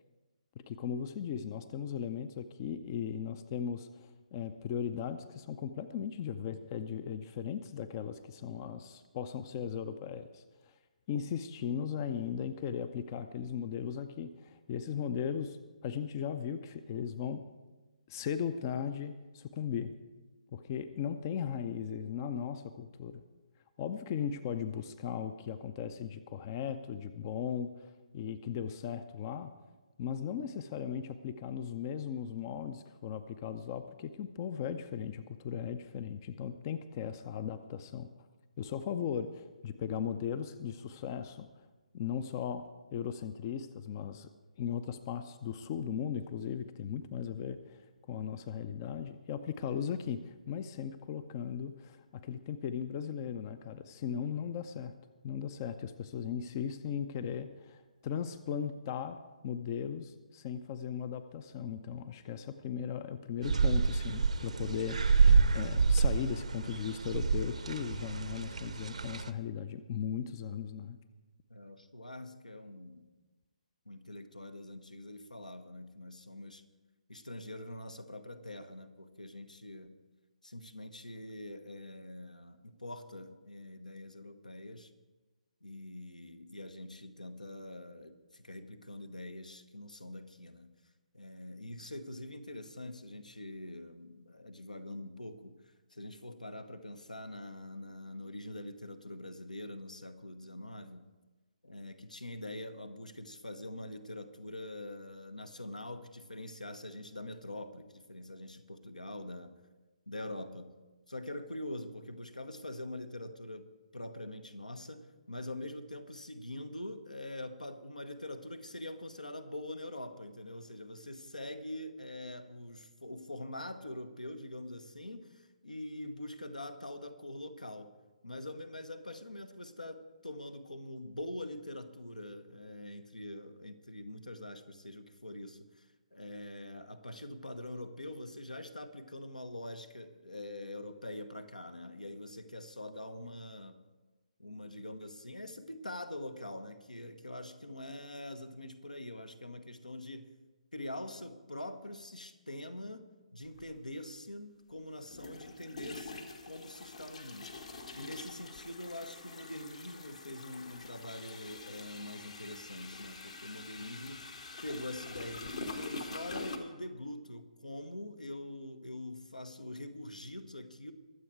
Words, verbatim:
Porque, como você disse, nós temos elementos aqui e nós temos é, prioridades que são completamente é, é, diferentes daquelas que são as, possam ser as europeias. Insistimos ainda em querer aplicar aqueles modelos aqui. E esses modelos, a gente já viu que eles vão cedo ou tarde sucumbir, porque não tem raízes na nossa cultura. Óbvio que a gente pode buscar o que acontece de correto, de bom e que deu certo lá, mas não necessariamente aplicar nos mesmos moldes que foram aplicados lá, porque que o povo é diferente, a cultura é diferente, então tem que ter essa adaptação. Eu sou a favor de pegar modelos de sucesso, não só eurocentristas, mas em outras partes do sul do mundo, inclusive, que tem muito mais a ver com a nossa realidade, e aplicá-los aqui, mas sempre colocando aquele temperinho brasileiro, né, cara? Senão não dá certo, não dá certo, e as pessoas insistem em querer transplantar modelos sem fazer uma adaptação. Então, acho que esse é, a primeira, é o primeiro ponto, assim, para poder é, sair desse ponto de vista europeu, que já não é mais condizente com a nossa realidade há muitos anos, né? É, o Schwarz, que é um, um intelectual das antigas, ele falava, né, que nós somos estrangeiros na nossa própria terra, né, porque a gente simplesmente é, importa é, ideias europeias E, e a gente tenta ficar replicando ideias que não são daqui, né? É, e isso é inclusive interessante, se a gente, divagando um pouco, se a gente for parar para pensar na, na, na origem da literatura brasileira no século dezenove, é, que tinha a ideia, a busca de se fazer uma literatura nacional que diferenciasse a gente da metrópole, que diferenciasse a gente de Portugal, da, da Europa. Só que era curioso, porque buscava-se fazer uma literatura propriamente nossa, mas ao mesmo tempo seguindo é, uma literatura que seria considerada boa na Europa, entendeu? Ou seja, você segue é, os, o formato europeu, digamos assim, e busca dar a tal da cor local. Mas, mas a partir do momento que você está tomando como boa literatura, é, entre, entre muitas aspas, seja o que for isso, É, a partir do padrão europeu, você já está aplicando uma lógica é, europeia para cá, né? E aí você quer só dar uma, uma digamos assim, essa pitada local, né? Que, que eu acho que não é exatamente por aí. Eu acho que é uma questão de criar o seu próprio sistema de entender-se como nação e de entender-se como se está no mundo. E nesse sentido, eu acho que o modernismo fez um, um trabalho é, mais interessante, né? Porque o modernismo pegou essa ideia de história, eu degluto, eu como, eu, eu faço regurgito aquilo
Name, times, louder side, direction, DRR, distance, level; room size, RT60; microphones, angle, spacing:
voice 1, 0.7-10.7 11.1-17.4 18.1-19.9 20.5-23.2 23.8-29.5 30.0-38.1 38.6-41.5 41.9-44.3 44.6-47.8 48.1-55.0 55.2-59.2 59.4-71.0, left 8 dB, 25° left, 12 dB, 0.5 m, -37 dB
sound 1, 63.4-69.3, right 4 dB, 60° right, 0.8 m, -28 dB
voice 2, 71.5-73.1 73.9-76.6 77.1-79.9 80.4-84.9 85.6-90.7 91.1-95.5 95.9-101.0 101.6-109.6 110.1-110.7 111.1-113.7 113.9-127.9 128.2-143.8 144.4-150.3 150.7-170.9, left 1 dB, 80° left, 10 dB, 1.2 m, -44 dB
sound 2, 153.6-153.7 155.0-166.6, left 3 dB, 60° left, 1.6 m, -45 dB
23.0 x 7.7 x 4.7 m, 1.2 s
figure-of-eight pair, 140°, 4 cm